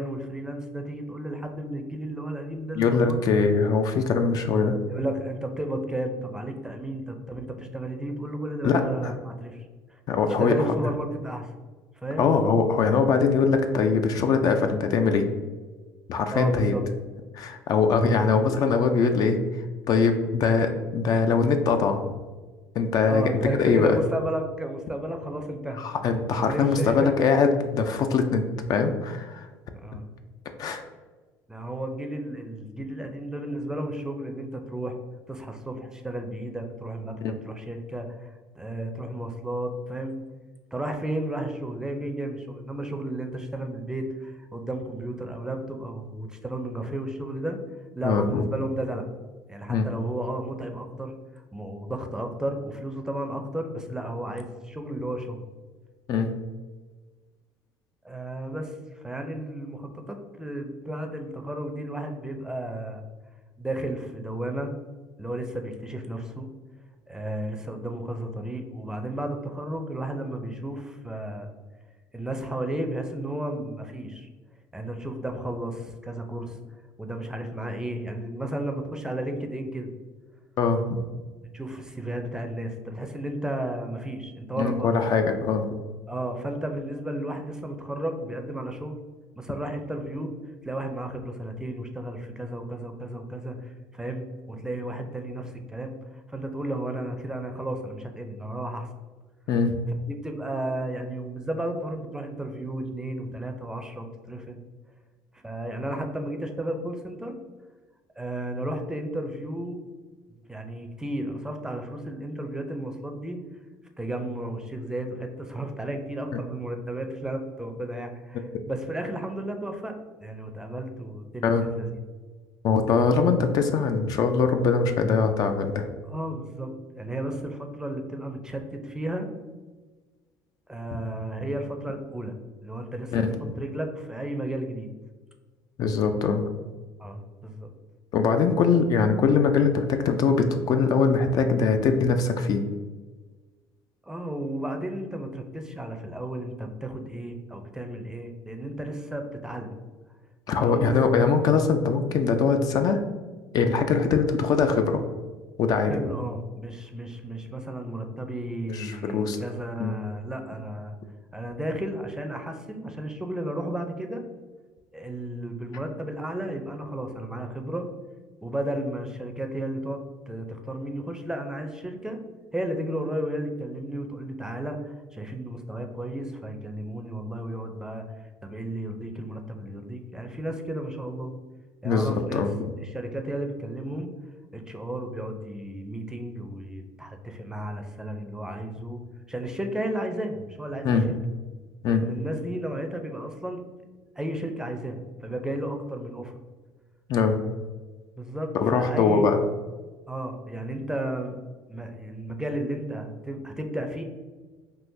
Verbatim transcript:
والفريلانس ده تيجي تقول لحد من الجيل اللي هو القديم ده اللي يقول هو لك آه، هو في كلام مش هو ده. يقول لك انت بتقبض كام، طب عليك تأمين، طب طب انت بتشتغل ايه، تيجي تقول له كل ده يقول لك لا لا لا ما اعترفش، هو هو اشتغل في السوبر ماركت احسن. فاهم؟ اه هو هو يعني هو بعدين يقول لك طيب الشغل ده قفل انت هتعمل ايه؟ حرفيا اه انتهيت. بالظبط. او أو يعني او مثلا ابويا بيقول لي ايه، طيب ده ده لو النت قطع انت اه انت انت كده انت ايه كده بقى؟ مستقبلك مستقبلك خلاص انتهى. ح- انت حرفيا هتعمل مستقبلك ايه؟ قاعد ده في فترة نت، فاهم؟ اه. لا هو الجيل ال- الجيل القديم ده بالنسبة لهم الشغل ان انت تروح تصحى الصبح تشتغل بإيدك، تروح المكتب، تروح شركة، آه، تروح مواصلات. فاهم؟ انت رايح فين؟ رايح الشغل. جاي منين؟ جاي من الشغل. انما الشغل اللي انت تشتغل من البيت قدام كمبيوتر او لابتوب او تشتغل من كافيه والشغل ده، لا هو اه. بالنسبة لهم ده دلع. يعني حتى لو مم. هو اه متعب اكتر م- وضغط اكتر وفلوسه طبعا اكتر، بس لا هو عايز الشغل اللي هو شغل. مم. آه بس فيعني المخططات بعد التخرج دي الواحد بيبقى داخل في دوامة اللي هو لسه بيكتشف نفسه. آه لسه قدامه كذا طريق. وبعدين بعد التخرج الواحد لما بيشوف آه الناس حواليه بيحس ان هو مفيش. يعني انت تشوف ده مخلص كذا كورس وده مش عارف معاه ايه. يعني مثلا لما تخش على لينكد ان كده اه. بتشوف السيفيهات بتاع الناس، انت بتحس ان انت مفيش، انت ورا مم. ولا خالص. حاجة اه. اه فانت بالنسبه للواحد لسه متخرج وبيقدم على شغل، مثلا راح انترفيو تلاقي واحد معاه خبره سنتين واشتغل في كذا وكذا وكذا وكذا. فاهم؟ وتلاقي واحد تاني نفس الكلام. فانت تقول له هو انا أنا كده انا خلاص انا مش هتقبل انا هروح احسن. مم. فدي بتبقى يعني وبالذات بعد التخرج بتروح انترفيو واثنين وثلاثه وعشرة وبتترفض. فيعني انا حتى لما جيت اشتغل كول سنتر، آه، انا رحت انترفيو يعني كتير. انا صرفت على فلوس الانترفيوهات المواصلات دي في التجمع والشيخ زايد وحته صرفت عليها كتير اكتر من المرتبات اللي انا كنت باخدها يعني. بس في الاخر الحمد لله توفقت يعني واتقبلت والدنيا كانت اه. لذيذه. ما هو طالما انت بتسعى ان شاء الله ربنا مش هيضيع تعبك ده. اه بالظبط. يعني هي بس الفتره اللي بتبقى متشتت فيها آه هي الفتره الاولى اللي هو انت لسه مم. بتحط رجلك في اي مجال جديد. بالظبط اه. اه بالظبط. وبعدين كل يعني كل مجال انت محتاج تبدأه بتكون الأول محتاج ده تبني نفسك فيه. اه وبعدين انت ما تركزش على في الاول انت بتاخد ايه او بتعمل ايه لان انت لسه بتتعلم. انت هو اول يعني مثلا يعني ممكن أصلا أنت ممكن ده تقعد سنة، الحاجة الوحيدة اللي أنت بتاخدها خبرة، وده عادي. خبرة. اه مش مش مش مثلا مش مرتبي فلوس لا. كذا. مم. لا انا انا داخل عشان احسن عشان الشغل اللي اروحه بعد كده ال- بالمرتب الاعلى يبقى انا خلاص انا معايا خبرة. وبدل ما الشركات هي اللي تقعد ت- تختار مين يخش، لا انا عايز شركة هي اللي تجري ورايا وهي اللي تكلمني وتقول لي تعالى شايفين ان مستواي كويس فيكلموني والله ويقعد بقى. طب ايه اللي يرضيك المرتب اللي يرضيك. يعني في ناس كده ما شاء الله. يعني اعرف بالظبط اه. ناس الشركات هي اللي بتكلمهم اتش ار وبيقعد ميتنج ويتفق معاه على السالري اللي هو عايزه عشان الشركة هي اللي عايزاه مش هو اللي عايز الشركة. مم. لان مم. الناس دي نوعيتها بيبقى اصلا اي شركة عايزاه فبيبقى جاي له اكتر من اوفر. اه. بالظبط. طب براحته هو فاي بقى. اه يعني انت ما- المجال اللي انت هتب- هتبدع فيه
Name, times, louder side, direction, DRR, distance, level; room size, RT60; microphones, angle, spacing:
voice 1, 0.0-3.2 4.9-10.0 10.3-11.5 12.0-12.3 16.3-16.8 18.3-18.4 23.1-25.8 26.4-27.1 29.8-30.1 31.5-35.0 35.3-40.2 40.7-47.6 48.0-49.1 49.5-51.1 51.5-55.4 58.0-58.8 59.0-63.0 63.6-64.7 65.2-66.5 67.1-71.5 72.1-74.3 74.7-76.6 77.0-79.9 81.5-84.9 86.1-88.9 89.4-90.4 90.6-95.9 96.3-98.9 100.1-104.6 105.4-107.3 108.2-109.8 110.5-113.4 114.0-121.5 121.8-122.0 126.0-129.3 130.7-132.4 132.6-133.3 133.6-134.9 137.0-137.7 144.0-149.8 150.5-150.9 155.8-161.0 161.3-164.2 164.9-167.9 168.4-170.0 170.3-172.2 172.5-178.0 178.4-181.3 181.8-182.5 182.8-184.1 184.5-189.0 189.3-191.2 191.9-193.6 194.2-196.3 198.2-199.3 200.1-201.4 201.7-204.0, right 1 dB, 10° right, 5 dB, 0.4 m, -33 dB
voice 2, 2.8-4.8 8.6-9.1 10.1-10.7 12.2-15.3 16.1-16.8 17.3-19.4 19.9-22.1 22.8-24.0 25.8-28.4 28.7-29.5 30.6-30.8 37.2-37.3 48.0-48.4 49.7-49.9 56.1-56.3 80.6-81.0 84.6-85.6 99.5-99.8 116.3-116.4 121.4-121.6 122.6-125.8 133.1-133.3 135.8-136.4 138.1-142.6 150.5-153.0 153.5-155.0 155.6-155.9 158.7-159.4 159.8-159.9 181.8-182.7 190.8-191.1 191.8-192.0 197.1-197.4 198.5-199.4, left 5 dB, 55° left, 6 dB, 0.3 m, -22 dB
3.6 x 2.5 x 2.6 m, 1.3 s
supercardioid pair, 80°, 8 cm